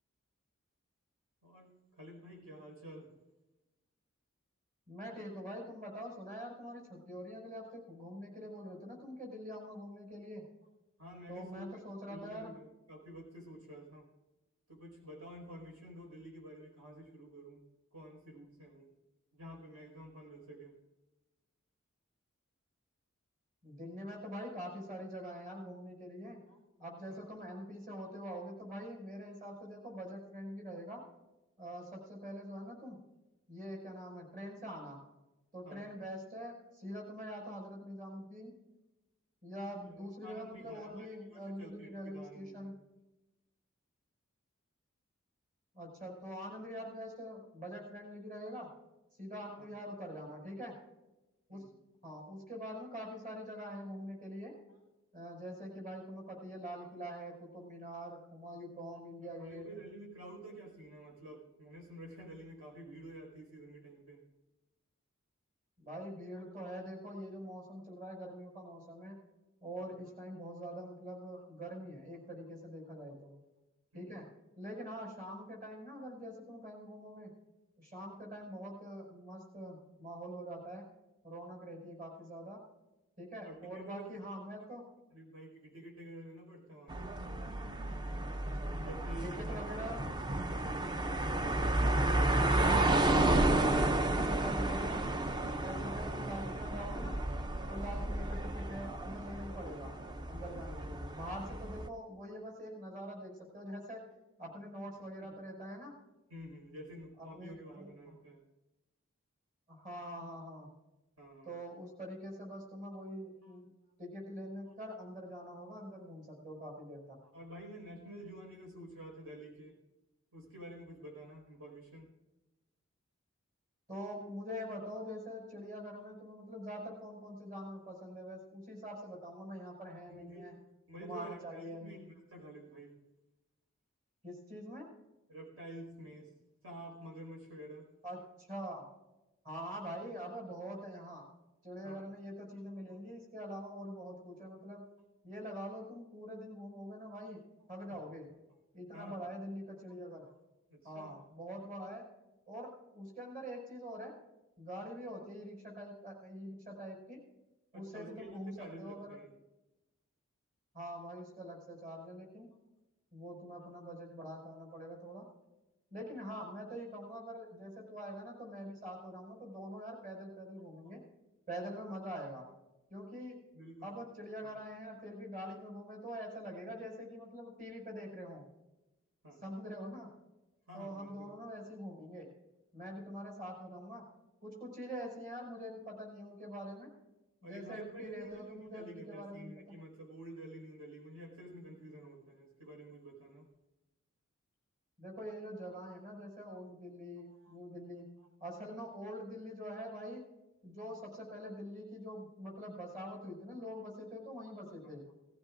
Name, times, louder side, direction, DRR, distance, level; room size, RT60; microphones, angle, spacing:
voice 1, 1.4-3.2 11.0-11.8 12.1-14.1 14.7-17.6 17.9-18.9 19.3-20.8 26.5-26.6 27.2-27.3 35.6-35.9 39.8-42.7 48.4-48.5 49.5-49.7 51.5-51.7 56.8-56.9 58.9-59.0 59.3-64.2 69.8-70.0 73.9-74.2 83.4-84.3 85.1-87.2 88.8-89.7 90.4-90.8 97.9-98.1 100.4-100.9 101.5-101.6 105.2-105.3 106.3-108.4 111.2-111.5 113.4-113.6 117.3-119.8 120.3-122.1 130.1-130.6 130.9-133.0 135.3-136.3 136.6-137.9 141.8-142.1 147.9-148.0 148.9-149.2 150.7-151.2 157.7-159.3 166.0-166.1 173.5-173.9 174.4-174.5 179.2-179.5 180.7-181.3 187.4-193.5 197.3-197.6 204.8-204.9, right 1 dB, 75° right, 0 dB, 5.1 m, -50 dB
voice 2, 4.9-10.4 11.3-12.5 23.6-26.4 26.8-31.0 31.6-33.0 33.5-35.0 35.5-38.5 39.4-42.8 45.7-48.7 49.2-50.7 51.5-51.6 52.0-54.5 55.1-59.6 65.8-69.2 69.6-73.3 73.9-74.2 74.6-77.3 77.8-80.8 81.2-82.6 83.2-84.8 89.2-90.1 92.6-95.0 95.6-97.2 97.7-99.9 100.3-104.0 104.4-105.9 107.2-108.2 109.7-110.7 111.4-113.6 114.0-117.2 123.9-130.5 131.0-132.0 134.2-134.9 138.0-138.9 139.4-141.2 141.6-144.9 145.2-147.4 147.7-148.3 148.7-150.3 150.8-152.1 152.5-154.1 154.6-157.2 157.7-159.2 160.7-162.5 163.1-165.2 165.9-171.0 171.5-172.4 172.9-173.4 173.8-178.4 179.4-180.1 180.7-182.3 182.7-184.0 184.4-186.9 187.4-189.5 195.0-198.1 198.4-200.2 200.6-205.0, equal, 40° right, -1 dB, 5.5 m, -45 dB
sound 1, 86.9-101.9, right 1 dB, 20° right, 0.4 m, -32 dB
18.5 x 15.0 x 2.5 m, 1.0 s
head